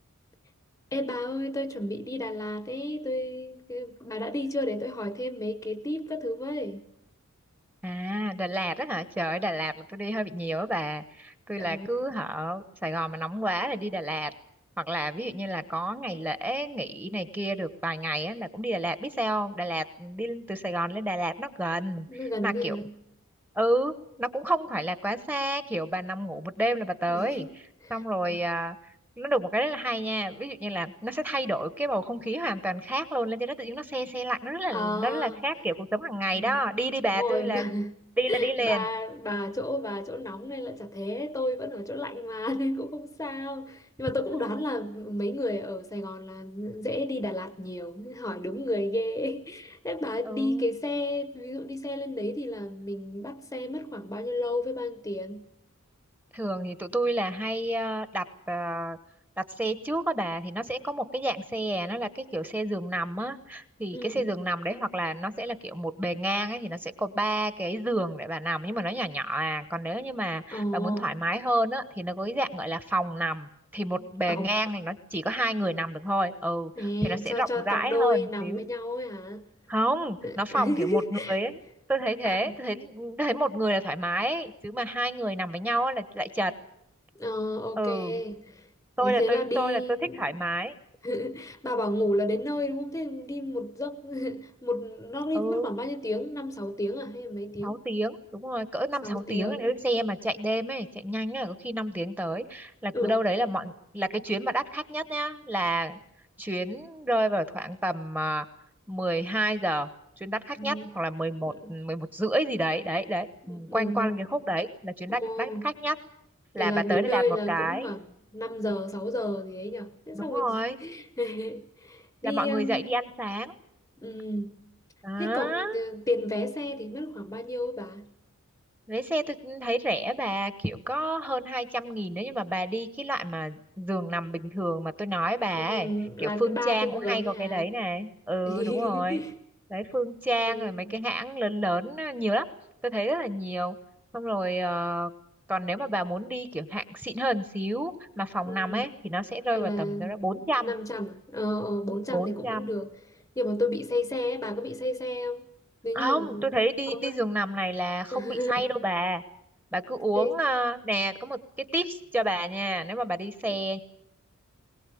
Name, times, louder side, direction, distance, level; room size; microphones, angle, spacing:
voice 1, 0.9-6.9 11.6-11.9 22.1-23.0 27.1-27.5 27.8-28.0 28.3-28.4 34.7-35.4 36.3-36.6 37.1-38.0 38.3-55.5 63.9-64.4 70.5-71.1 74.3-74.5 76.8-79.5 80.2-81.4 82.2-82.6 87.1-88.7 89.0-90.3 91.0-97.8 99.0-99.7 102.9-103.2 110.6-111.0 111.5-111.8 113.4-114.2 115.1-115.7 116.6-118.0 118.3-122.9 124.0-124.6 125.2-128.1 135.5-137.7 138.4-139.4 140.5-141.0 148.4-148.8 149.5-150.2 150.6-153.0 153.4-155.5 155.8-156.5 156.9-157.1 158.1-158.7 160.2-160.4 163.4-163.6, left 1 dB, 15° left, 0.9 m, -32 dB
voice 2, 7.8-14.3 14.8-22.1 22.4-22.8 23.6-23.9 24.2-27.5 27.9-28.8 29.2-37.7 38.2-38.8 44.3-44.6 50.2-50.6 56.3-59.0 59.4-76.7 77.0-78.6 79.7-81.6 81.9-86.5 87.8-88.2 89.0-89.8 90.2-90.7 95.3-95.7 97.6-106.0 106.4-108.4 108.9-109.9 110.2-115.9 116.5-117.9 120.1-120.8 122.2-123.6 125.0-125.8 128.9-135.9 136.2-139.2 139.7-142.5 142.8-143.7 144.1-145.1 145.5-150.7 152.1-152.7 155.9-159.2 159.7-161.4 161.7-163.8, right 1 dB, 10° right, 1.0 m, -29 dB
21.5 x 19.5 x 8.5 m
head